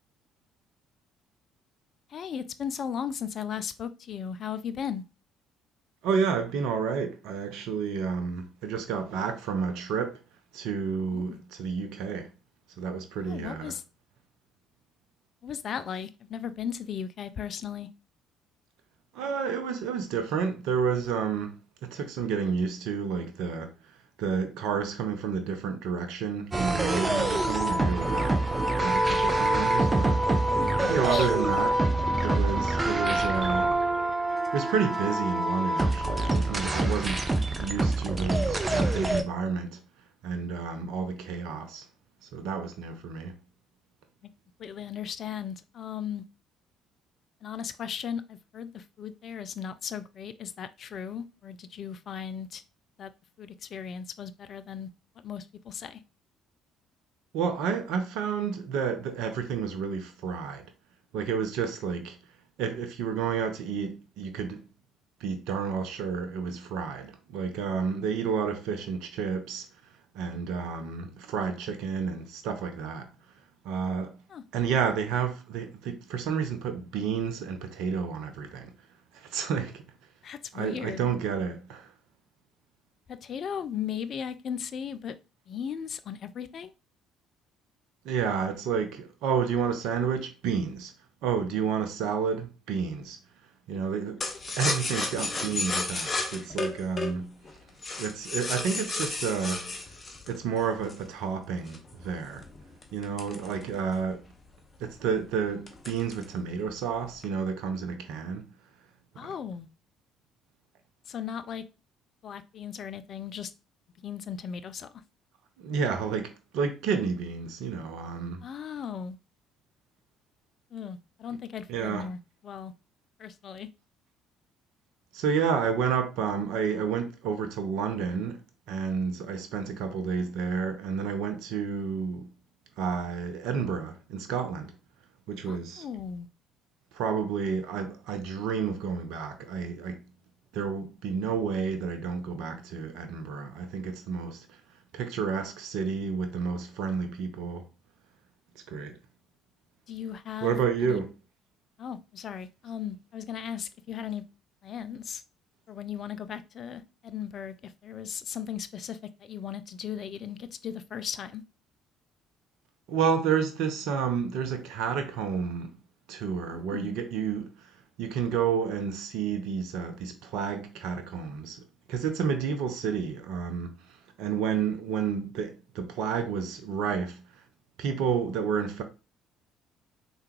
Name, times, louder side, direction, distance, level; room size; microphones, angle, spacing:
voice 1, 2.1-5.0 11.1-11.4 13.2-13.8 15.4-17.9 30.5-31.3 44.6-46.2 47.4-52.6 53.0-53.1 53.4-54.9 55.2-56.0 74.3-74.4 80.2-81.1 83.1-85.2 85.5-86.7 93.7-93.8 109.2-109.7 111.1-111.6 112.2-113.5 114.0-114.9 118.4-119.2 120.7-122.7 123.2-123.7 135.4-136.3 149.9-151.0 151.8-154.2 154.6-155.2 155.7-161.4 166.5-166.9, left 8 dB, 50° left, 0.3 m, -37 dB
voice 2, 6.0-10.1 10.5-12.3 12.8-13.7 19.1-23.7 24.2-28.4 28.8-30.2 30.9-31.8 32.2-33.8 34.5-37.3 37.6-39.8 40.2-41.9 42.3-43.3 57.3-60.6 61.1-62.2 62.6-64.6 65.2-69.7 70.1-73.1 73.6-74.2 74.5-78.7 79.1-79.8 80.5-81.9 88.0-90.9 91.2-93.2 93.7-94.2 94.6-97.3 98.0-99.7 100.3-102.4 102.9-104.2 104.8-108.4 109.2-109.3 115.6-118.4 121.7-122.1 125.1-128.4 128.7-132.3 132.8-134.7 135.3-135.9 136.9-140.0 140.5-144.6 144.9-147.6 148.7-149.0 150.4-151.1 162.9-165.7 166.1-167.7 168.0-171.6 171.9-173.7 174.2-177.2 177.8-178.8, right 6 dB, 65° right, 0.6 m, -30 dB
sound 1, 26.5-39.2, right 2 dB, 25° right, 0.5 m, -26 dB
sound 2, 94.2-101.1 101.7-104.1 104.5-104.6 104.9-105.2 105.7-106.4 106.7-107.2, left 3 dB, 35° left, 0.7 m, -33 dB
3.3 x 2.3 x 3.2 m
hypercardioid pair, 50°, 0 cm